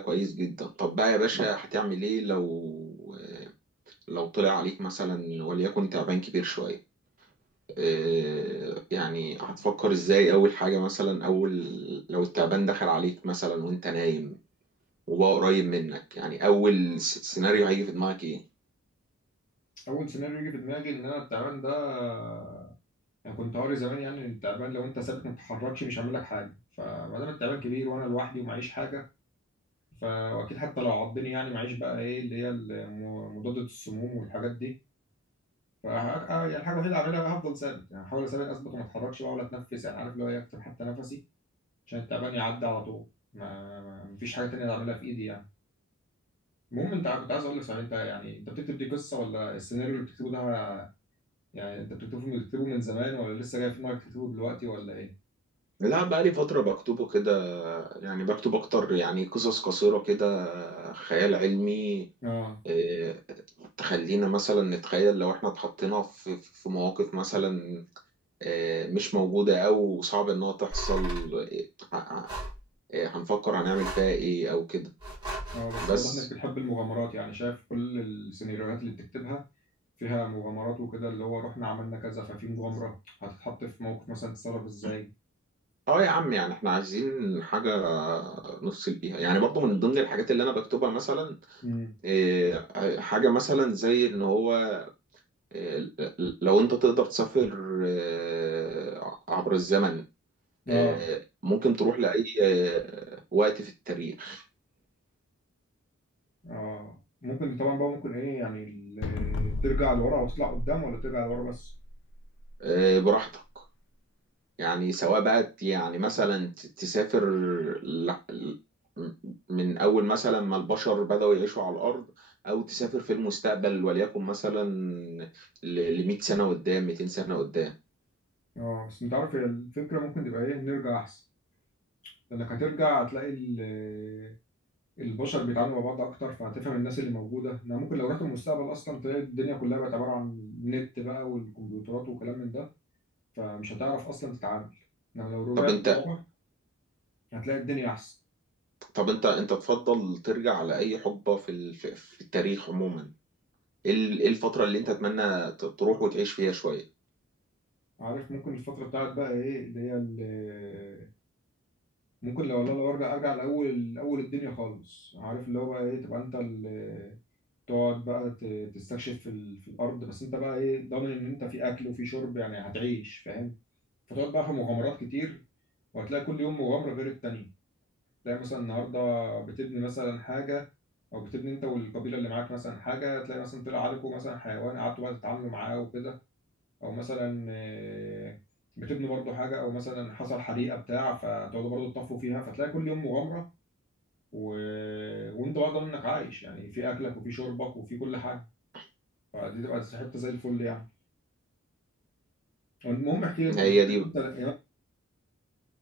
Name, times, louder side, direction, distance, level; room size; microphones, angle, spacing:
voice 1, 0.0-3.5 4.1-6.8 7.8-14.4 15.1-18.4 55.8-62.1 62.6-63.1 63.6-66.4 66.6-67.8 68.4-71.7 71.9-72.3 72.9-74.9 75.8-76.3 84.8-84.9 85.9-91.6 92.0-94.9 95.5-100.0 100.7-101.2 101.4-104.4 112.6-113.4 114.6-118.5 119.0-122.0 122.4-127.7 145.6-146.0 148.9-152.1 152.3-153.1 153.8-156.8 198.7-198.8 203.5-204.0, right 3 dB, 40° right, 0.7 m, -27 dB
voice 2, 19.9-22.7 23.2-29.1 30.0-34.8 35.8-41.2 41.9-43.0 43.3-45.4 46.7-50.9 51.5-55.1 62.2-62.6 75.5-79.4 80.0-82.9 83.2-85.1 91.6-91.9 100.7-101.0 106.4-106.9 107.2-111.7 128.6-131.2 132.3-134.3 135.0-142.7 143.4-144.7 145.1-146.2 147.3-148.1 158.0-161.1 162.2-167.1 167.7-173.5 174.1-175.4 175.9-177.5 178.2-180.7 181.1-186.2 186.8-188.3 188.8-193.5 194.3-198.4 199.3-200.8 202.8-204.5, equal, 35° left, 1.1 m, -33 dB
sound 1, 70.7-71.3 72.3-72.6 73.6-74.2 75.0-76.0, right 1 dB, 20° right, 1.1 m, -34 dB
sound 2, 109.0-111.7, left 2 dB, 55° left, 0.3 m, -32 dB
2.9 x 2.8 x 2.3 m
head